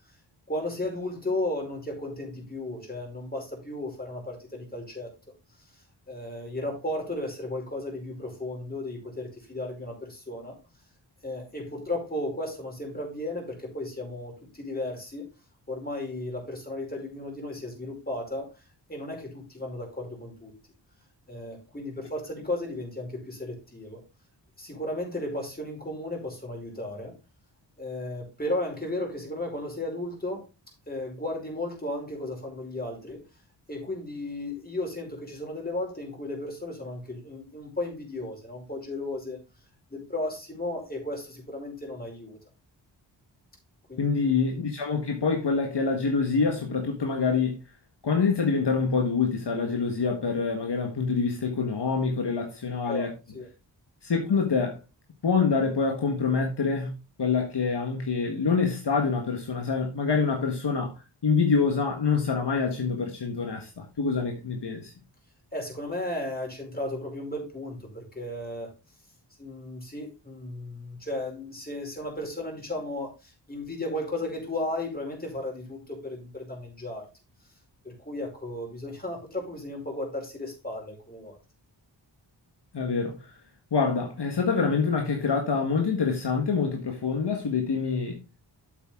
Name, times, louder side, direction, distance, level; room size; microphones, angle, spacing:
voice 1, 0.5-5.1 6.1-10.6 11.2-15.2 15.7-18.5 18.9-20.5 21.3-24.0 24.6-27.1 27.8-30.5 30.9-33.2 33.7-39.4 39.9-42.4 43.9-44.1 52.8-53.1 53.3-53.5 65.5-68.7 69.4-77.1 77.8-81.4, left 1 dB, 20° left, 5.0 m, -34 dB
voice 2, 44.0-47.6 48.0-53.1 54.0-54.8 55.2-64.9 82.7-83.3 83.7-88.2, left 5 dB, 65° left, 1.7 m, -26 dB
8.1 x 7.7 x 3.8 m
wide cardioid pair, 65°, 44 cm